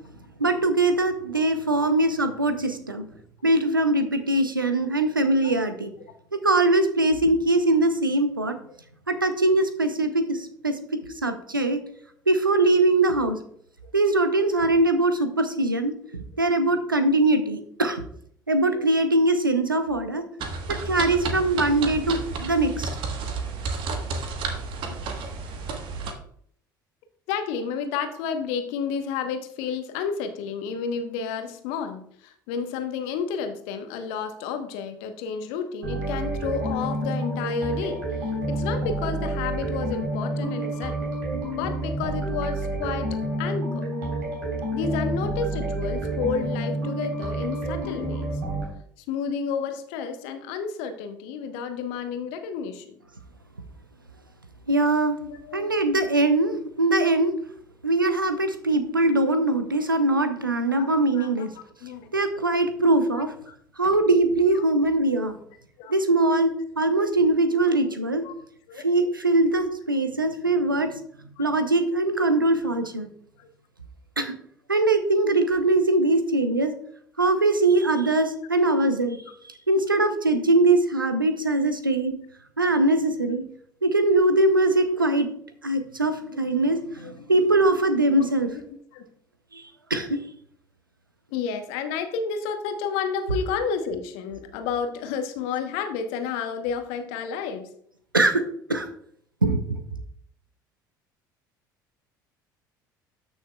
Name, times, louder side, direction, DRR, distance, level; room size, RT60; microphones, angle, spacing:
voice 1, 0.4-3.1 3.4-5.9 6.3-8.6 9.1-11.8 12.3-13.4 13.9-18.0 18.5-20.2 20.7-22.9 54.7-55.2 55.5-57.3 57.8-61.5 62.1-63.3 63.8-65.4 65.9-68.2 68.8-71.0 71.4-73.1 74.2-74.3 74.7-76.7 77.2-79.2 79.5-82.2 82.6-83.4 83.8-85.3 85.6-88.5 89.5-89.6 89.9-90.2 98.1-98.4 98.7-98.9 99.4-99.8, right 2 dB, 90° right, 9 dB, 0.7 m, -22 dB
sound 1, 20.4-26.1, right 4 dB, 50° right, 1.3 m, -31 dB
voice 2, 27.3-43.1 43.4-43.8 44.7-48.3 49.1-53.0 55.2-55.7 60.7-60.9 61.1-61.5 61.8-62.1 65.8-65.9 68.2-68.3 68.7-68.8 70.6-70.7 71.4-71.5 73.4-73.5 87.0-87.1 88.5-88.6 88.9-89.0 91.3-97.7, left 6 dB, 60° left, 8 dB, 1.0 m, -31 dB
sound 2, 35.8-48.6, right 1 dB, 70° right, 3.7 m, -29 dB
13.0 x 6.3 x 2.3 m, 0.63 s
figure-of-eight pair, 60°, 11 cm